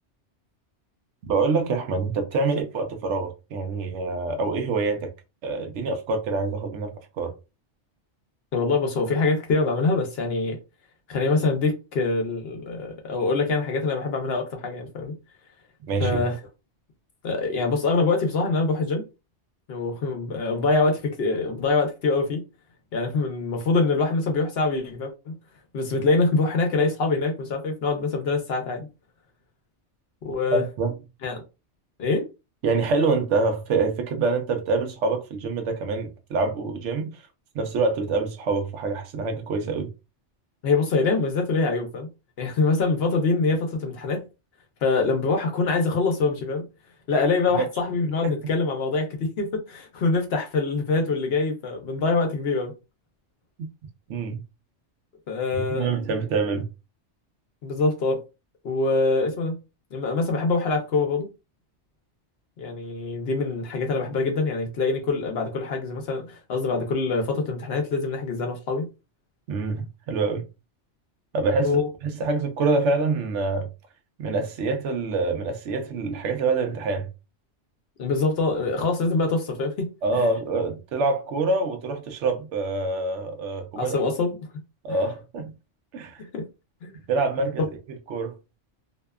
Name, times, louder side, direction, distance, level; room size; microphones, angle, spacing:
voice 1, 1.2-5.1 5.4-7.3 15.9-16.2 30.5-30.9 32.6-37.1 37.5-39.9 47.5-47.7 48.2-48.3 54.1-54.4 55.5-56.7 69.5-70.4 71.3-71.7 72.0-73.7 74.2-77.1 80.0-83.9 84.8-85.5 85.9-86.2 87.1-87.6 88.1-88.4, right 3 dB, 80° right, 0.9 m, -26 dB
voice 2, 8.5-10.6 11.1-15.1 16.0-16.4 17.2-19.0 19.7-22.4 22.9-25.3 25.7-28.9 30.2-30.6 31.2-31.4 32.0-32.3 40.6-42.1 42.4-44.2 44.8-46.6 47.1-52.7 55.3-55.9 57.6-58.2 58.6-59.6 59.9-61.3 62.6-68.9 71.6-71.9 78.0-79.9 80.1-80.3 83.8-84.4 84.9-85.0 86.3-86.5 86.8-86.9, left 3 dB, 65° left, 0.8 m, -24 dB
2.7 x 2.2 x 2.2 m
omnidirectional pair, 1.2 m